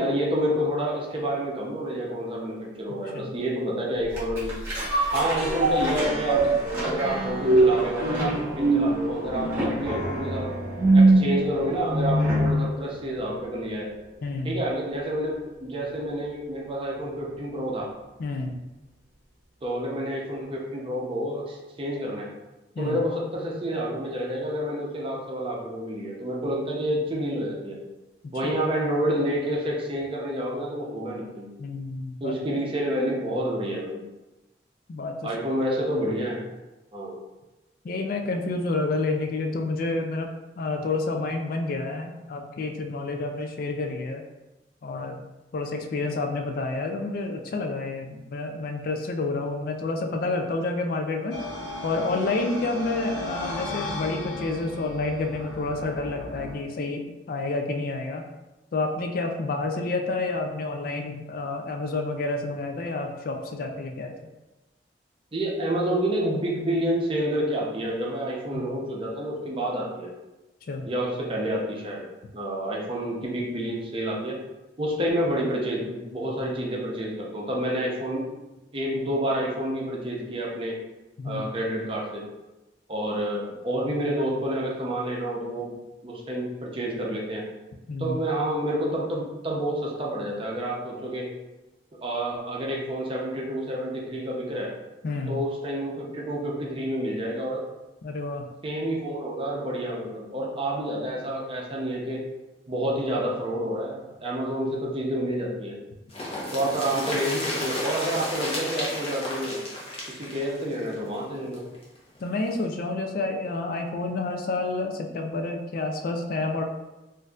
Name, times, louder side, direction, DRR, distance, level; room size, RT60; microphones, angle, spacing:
voice 1, 0.0-4.5 5.1-10.5 10.9-13.9 14.4-17.9 19.6-22.3 22.8-27.8 28.3-31.5 32.2-34.0 35.2-36.4 36.9-37.2 65.3-70.1 70.8-72.0 72.3-74.4 74.8-78.2 78.7-80.8 81.2-82.2 82.9-85.7 86.0-87.4 88.0-91.3 92.0-94.7 95.3-97.6 98.6-102.2 102.7-105.8 106.5-109.6 110.1-111.6, right 1 dB, 30° right, -2 dB, 0.7 m, -29 dB
sound 1, 4.1-12.7 13.1-13.2, right 2 dB, 15° right, 1.3 m, -23 dB
voice 2, 14.2-14.6 18.2-18.6 22.8-23.0 28.2-28.5 31.6-32.3 34.9-35.3 37.8-44.2 44.8-45.2 45.5-51.4 51.8-58.2 58.7-64.3 68.5-68.9 70.7-70.9 81.2-81.5 87.9-88.2 95.0-95.4 98.0-98.5 112.2-116.6, left 3 dB, 55° left, 4 dB, 0.4 m, -29 dB
sound 2, 51.3-56.6, left 1 dB, 85° left, 0.7 m, -35 dB
sound 3, 106.1-111.8 112.1-112.2 112.5-112.6, left 1 dB, 35° left, 0.9 m, -33 dB
4.1 x 2.6 x 2.4 m, 1.0 s
head